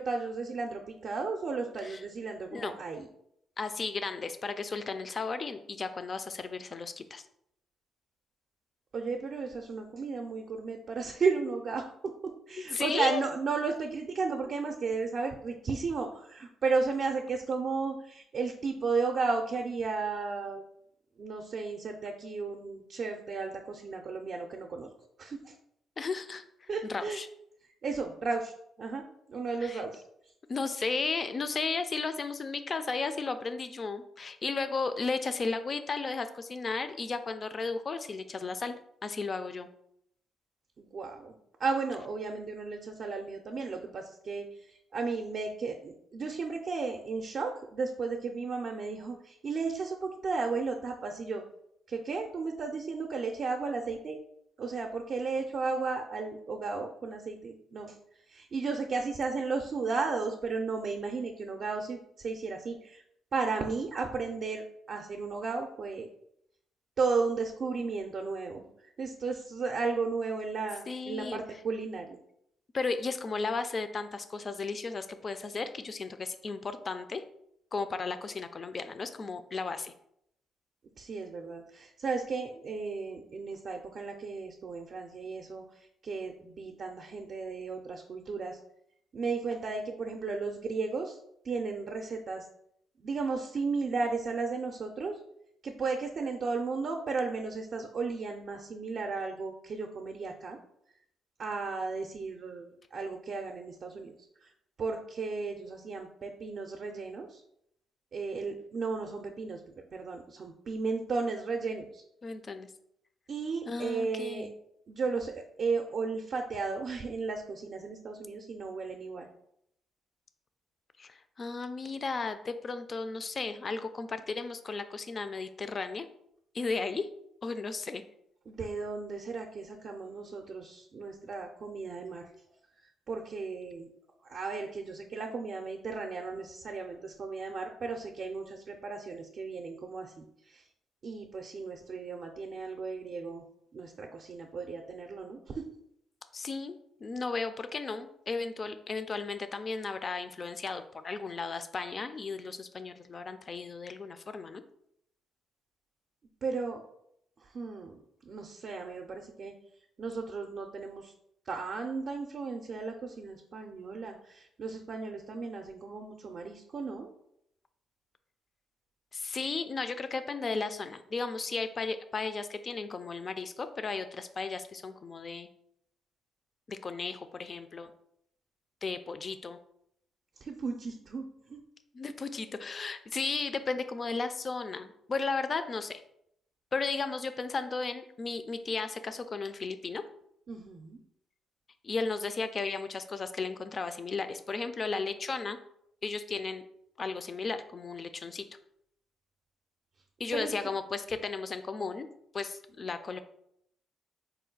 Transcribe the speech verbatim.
tallos de cilantro picados o los tallos de cilantro como No, ahí? así grandes para que suelten el sabor y, y ya cuando vas a servir se los quitas. Oye, pero esa es una comida muy gourmet para hacer un hogao. O ¿Sí? sea, no, no lo estoy criticando porque además que debe saber riquísimo, pero se me hace que es como el tipo de hogao que haría, no sé, inserte aquí un chef de alta cocina colombiano que no conozco. Raush. Eso, Rausch, ajá, uno de los Rausch. No sé, no sé, así lo hacemos en mi casa y así lo aprendí yo. Y luego le echas el agüita, lo dejas cocinar y ya cuando redujo, sí le echas la sal. Así lo hago yo. Wow. Ah, bueno, obviamente uno le echa sal al mío también. Lo que pasa es que a mí me que yo siempre quedé en shock después de que mi mamá me dijo, y le echas un poquito de agua y lo tapas. Y yo, ¿qué qué? ¿Tú me estás diciendo que le eche agua al aceite? O sea, ¿por qué le echo agua al hogao con aceite? No. Y yo sé que así se hacen los sudados, pero no me imaginé que un hogao se, se hiciera así. Para mí, aprender a hacer un hogao fue todo un descubrimiento nuevo. Esto es algo nuevo en la, en la Sí, parte culinaria. pero y es como la base de tantas cosas deliciosas que puedes hacer que yo siento que es importante como para la cocina colombiana, ¿no? Es como la base. Sí, es verdad. Sabes que eh, en esta época en la que estuve en Francia y eso, que vi tanta gente de otras culturas, me di cuenta de que, por ejemplo, los griegos tienen recetas, digamos, similares a las de nosotros, que puede que estén en todo el mundo, pero al menos estas olían más similar a algo que yo comería acá, a decir algo que hagan en Estados Unidos. Porque ellos hacían pepinos rellenos eh, el- no, no son pepinos, pe- perdón, son pimentones rellenos. Entonces, Y ah, ok. eh, yo los he olfateado en las cocinas en Estados Unidos y no huelen igual. Ah, mira, de pronto, no sé, algo compartiremos con la cocina mediterránea y de ahí, o no sé. ¿De dónde será que sacamos nosotros nuestra comida de mar? Porque, a ver, que yo sé que la comida mediterránea no necesariamente es comida de mar, pero sé que hay muchas preparaciones que vienen como así. Y pues si nuestro idioma tiene algo de griego, nuestra cocina podría tenerlo, ¿no? Sí, no veo por qué no. Eventual, eventualmente también habrá influenciado por algún lado a España y los españoles lo habrán traído de alguna forma, ¿no? Pero, hmm, no sé, a mí me parece que nosotros no tenemos tanta influencia de la cocina española. Los españoles también hacen como mucho marisco, ¿no? Sí, no, yo creo que depende de la zona. Digamos, sí hay pae- paellas que tienen como el marisco, pero hay otras paellas que son como de, de conejo, por ejemplo, de pollito. De pollito. De pollito. Sí, depende como de la zona. Pues la verdad, no sé. Pero digamos, yo pensando en mi, mi tía se casó con un filipino Ujú. y él nos decía que había muchas cosas que le encontraba similares. Por ejemplo, la lechona, ellos tienen algo similar, como un lechoncito. Y yo Pero es decía que, como, pues, ¿qué tenemos en común? Pues la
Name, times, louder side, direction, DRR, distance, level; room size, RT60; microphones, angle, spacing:
voice 1, 0.0-3.1 8.9-20.6 21.2-24.9 25.2-25.5 26.7-27.2 27.8-29.0 29.3-30.0 40.8-41.3 41.6-51.4 51.9-54.2 54.6-57.9 58.3-63.0 63.3-66.1 67.0-72.2 81.0-88.6 89.1-91.2 91.4-92.4 93.0-95.2 95.6-100.6 101.4-104.1 104.4-104.5 104.8-107.4 108.1-109.6 109.9-112.0 113.3-114.5 114.9-119.3 128.5-132.3 133.1-133.9 134.3-140.6 141.0-143.4 143.7-145.7 156.4-156.8 157.4-159.5 160.0-161.1 161.5-167.1 180.4-181.6 190.5-191.0 200.3-200.5, right 4 dB, 50° right, 3 dB, 0.4 m, -34 dB
voice 2, 3.6-7.2 12.6-13.2 26.0-27.3 29.6-29.8 30.5-38.7 39.0-39.7 70.9-71.4 72.7-77.2 77.7-79.9 112.2-112.7 113.7-114.5 121.0-126.1 126.5-127.1 127.4-128.0 146.3-154.6 169.1-175.5 176.7-177.9 178.8-179.6 181.9-186.0 186.7-190.0 191.8-195.6 196.0-196.6 197.0-198.4 200.2-202.1 202.3-203.2, left 4 dB, 40° left, 10 dB, 0.3 m, -34 dB
4.1 x 2.2 x 3.8 m, 0.73 s
cardioid pair, 90°, 0 cm